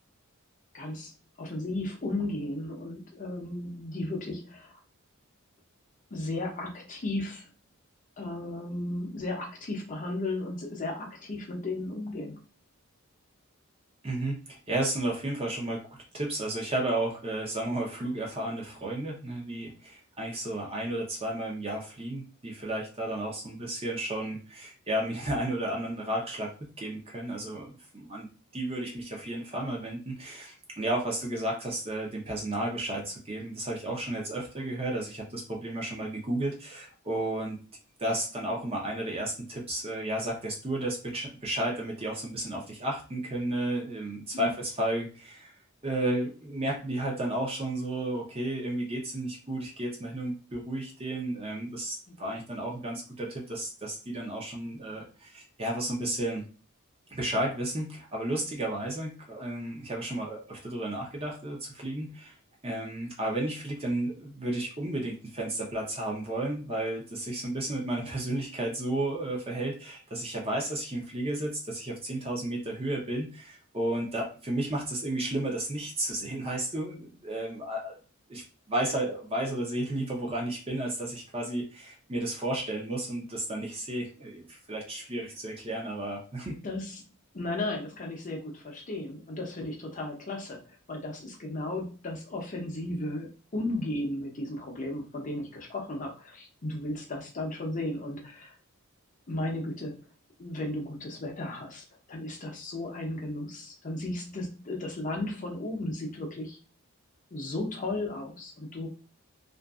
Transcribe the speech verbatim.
ganz offensiv umgehen und ähm, die wirklich sehr aktiv, ähm, sehr aktiv behandeln und sehr aktiv mit denen umgehen. Mhm. Ja, das sind auf jeden Fall schon mal gute Tipps. Also ich habe auch, äh, sagen wir mal, flugerfahrene Freunde, ne, die eigentlich so ein oder zweimal im Jahr fliegen, die vielleicht da dann auch so ein bisschen schon, ja, mir den einen oder anderen Ratschlag mitgeben können. Also an die würde ich mich auf jeden Fall mal wenden. Und ja, auch was du gesagt hast, äh, dem Personal Bescheid zu geben, das habe ich auch schon jetzt öfter gehört. Also ich habe das Problem ja schon mal gegoogelt und das ist dann auch immer einer der ersten Tipps, äh, ja, sag der Stewardess besch- Bescheid, damit die auch so ein bisschen auf dich achten können. Ne? Im Zweifelsfall äh, merken die halt dann auch schon so, okay, irgendwie geht's denen nicht gut, ich gehe jetzt mal hin und beruhige den. Ähm, das war eigentlich dann auch ein ganz guter Tipp, dass, dass die dann auch schon, äh, ja, was so ein bisschen Bescheid wissen. Aber lustigerweise, ähm, ich habe schon mal öfter darüber nachgedacht, äh, zu fliegen. Ähm, aber wenn ich fliege, dann würde ich unbedingt einen Fensterplatz haben wollen, weil das sich so ein bisschen mit meiner Persönlichkeit so äh, verhält, dass ich ja weiß, dass ich im Flieger sitze, dass ich auf zehntausend Meter Höhe bin. Und da, für mich macht es irgendwie schlimmer, das nicht zu sehen, weißt du? Ähm, äh, ich weiß halt, weiß oder sehe lieber, woran ich bin, als dass ich quasi mir das vorstellen muss und das dann nicht sehe. Äh, Vielleicht schwierig zu erklären, aber Das, nein, nein, das kann ich sehr gut verstehen. Und das finde ich total klasse, weil das ist genau das offensive Umgehen mit diesem Problem, von dem ich gesprochen habe. Und du willst das dann schon sehen. Und meine Güte, wenn du gutes Wetter hast, dann ist das so ein Genuss. Dann siehst du, das, das Land von oben sieht wirklich so toll aus. Und du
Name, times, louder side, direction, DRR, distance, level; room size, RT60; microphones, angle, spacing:
voice 1, 0.7-1.1 1.4-4.8 6.1-7.5 8.2-12.5 44.3-44.5 86.6-87.0 87.3-98.6 99.3-100.1 100.4-106.6 107.3-108.9, left 2 dB, 35° left, 0 dB, 0.7 m, -35 dB
voice 2, 14.0-15.8 16.1-37.6 38.0-45.5 45.8-56.4 57.1-62.3 62.6-77.9 78.3-86.6, right 1 dB, 25° right, -1 dB, 0.7 m, -33 dB
2.6 x 2.5 x 2.3 m, 0.37 s
head